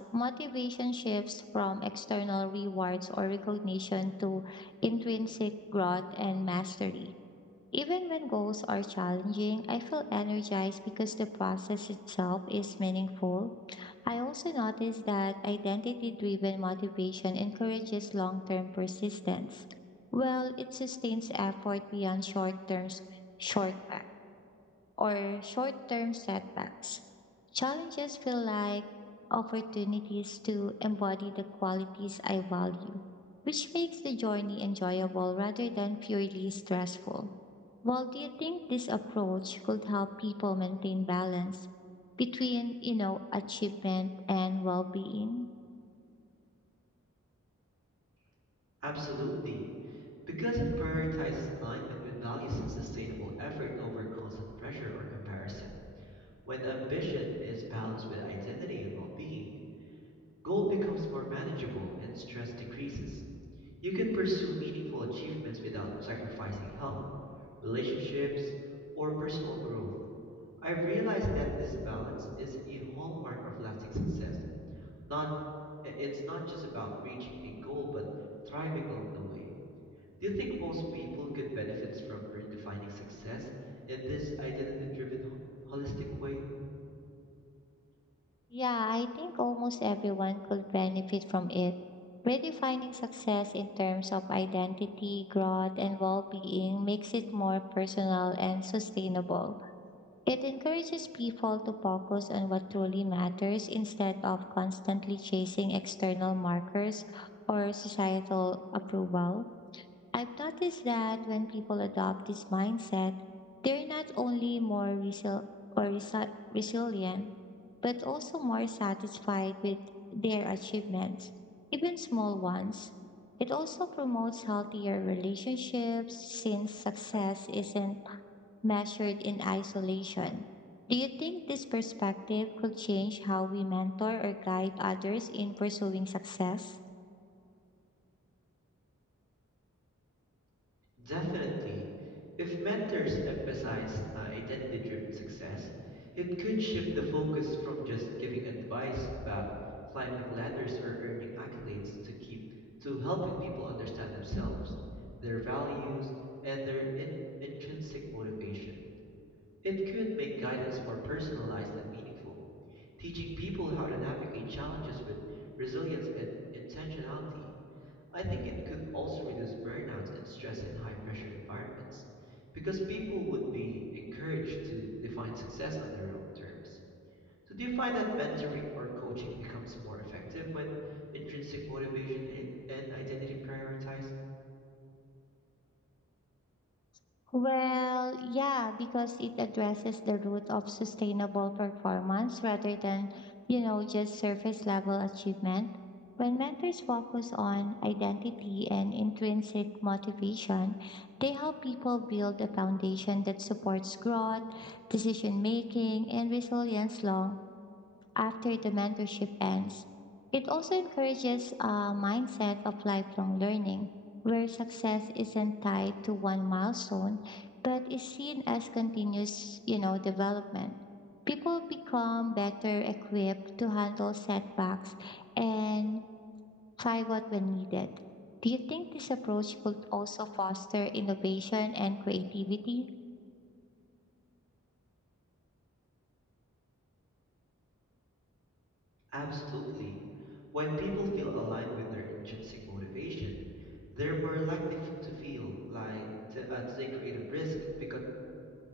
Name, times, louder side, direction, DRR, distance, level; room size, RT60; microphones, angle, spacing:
voice 1, 0.0-7.1 7.7-19.6 20.1-23.0 23.4-24.0 25.0-27.0 27.5-28.8 29.3-33.0 33.4-37.3 37.8-41.6 42.2-45.5 88.5-91.7 92.2-99.7 100.3-109.5 109.7-109.8 110.1-113.1 113.6-115.4 115.7-117.3 117.8-119.8 120.1-121.3 121.7-122.9 123.4-128.2 128.6-130.4 130.9-136.8 187.3-195.7 196.2-207.4 208.2-209.8 210.3-213.9 214.2-220.7 221.3-226.0 226.8-227.9 228.4-232.9, left 2 dB, 20° left, 10 dB, 0.4 m, -33 dB
voice 2, 48.8-50.0 50.4-55.7 56.5-59.6 60.4-63.2 63.8-67.0 67.6-68.5 68.9-69.9 70.6-74.4 75.1-75.3 75.8-78.0 78.5-79.5 80.2-83.5 83.9-85.4 85.7-86.4 141.0-141.8 142.4-149.4 149.9-152.4 152.8-154.7 155.2-156.1 156.4-158.7 159.6-162.4 163.0-165.2 165.6-167.4 168.1-172.0 172.6-176.8 177.5-180.7 181.1-184.1 239.1-239.9 240.5-243.4 243.9-246.0 246.3-248.0, equal, 90° right, -2 dB, 4.0 m, -37 dB
21.0 x 9.1 x 6.9 m, 2.7 s
head